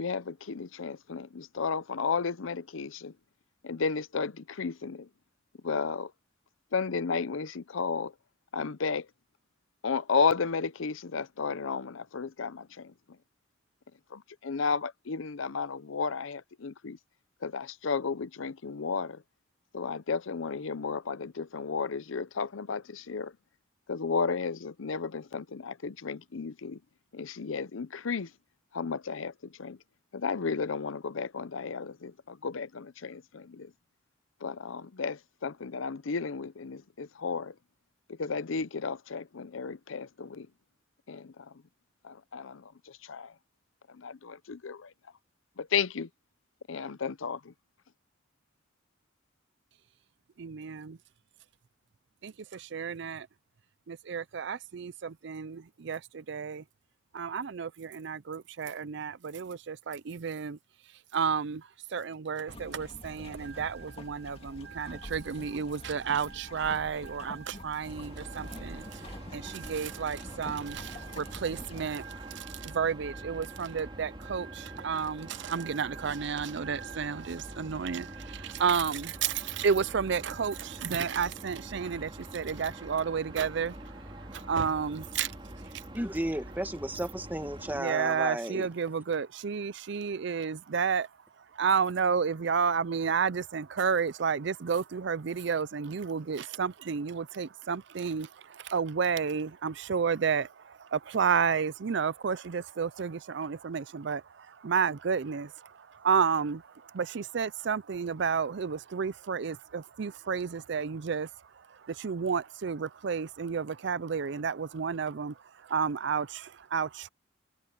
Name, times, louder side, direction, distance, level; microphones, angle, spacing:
voice 1, 0.0-3.1 3.6-5.1 5.6-6.1 6.7-8.1 8.5-9.1 9.8-12.9 14.1-17.0 17.4-19.2 19.7-23.3 23.9-26.8 27.1-28.3 28.7-29.8 30.1-33.7 34.4-37.5 38.1-40.5 41.1-41.5 42.0-43.3 43.9-44.9 45.6-46.1 46.7-47.5, left 5 dB, 75° left, 0.7 m, -33 dB
voice 2, 50.4-51.0 52.2-53.3 53.9-56.6 57.1-60.6 61.1-85.4 85.7-85.8 87.7-91.1 91.5-117.1, right 6 dB, 60° right, 0.5 m, -31 dB
sound 1, 62.5-71.9, left 1 dB, 30° left, 2.1 m, -47 dB
sound 2, 67.8-87.8, right 1 dB, 25° right, 3.1 m, -45 dB
voice 3, 85.9-88.7, right 1 dB, 10° right, 1.4 m, -33 dB
head